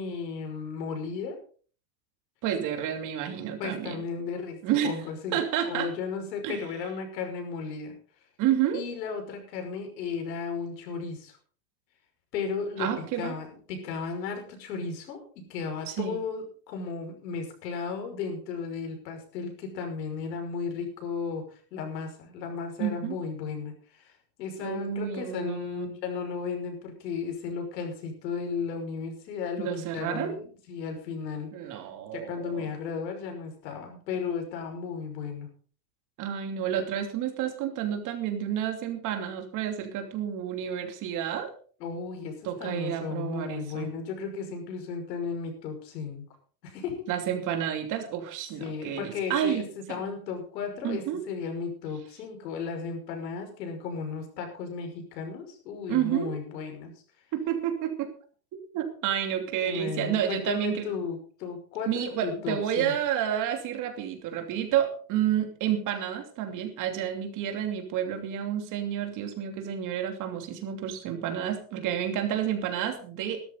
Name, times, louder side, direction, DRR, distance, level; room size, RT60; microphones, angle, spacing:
voice 1, 0.0-1.4 3.6-7.9 8.7-11.4 12.3-24.1 24.4-31.5 32.1-35.5 41.8-46.2 46.6-47.1 48.6-56.9 59.6-62.9, left 5 dB, 80° left, 4 dB, 5.8 m, -35 dB
voice 2, 2.4-4.0 4.6-4.9 5.3-5.9 6.4-6.6 8.4-8.8 12.8-13.3 15.9-16.2 22.8-23.2 24.6-26.0 29.6-30.3 31.5-32.7 36.2-41.5 42.4-43.9 47.1-49.6 49.9-50.0 50.8-51.2 55.9-56.3 57.3-58.1 58.7-60.9 61.9-73.4, right 10 dB, 40° right, 6 dB, 2.9 m, -30 dB
17.5 x 13.0 x 4.0 m, 0.42 s
supercardioid pair, 155°, 49 cm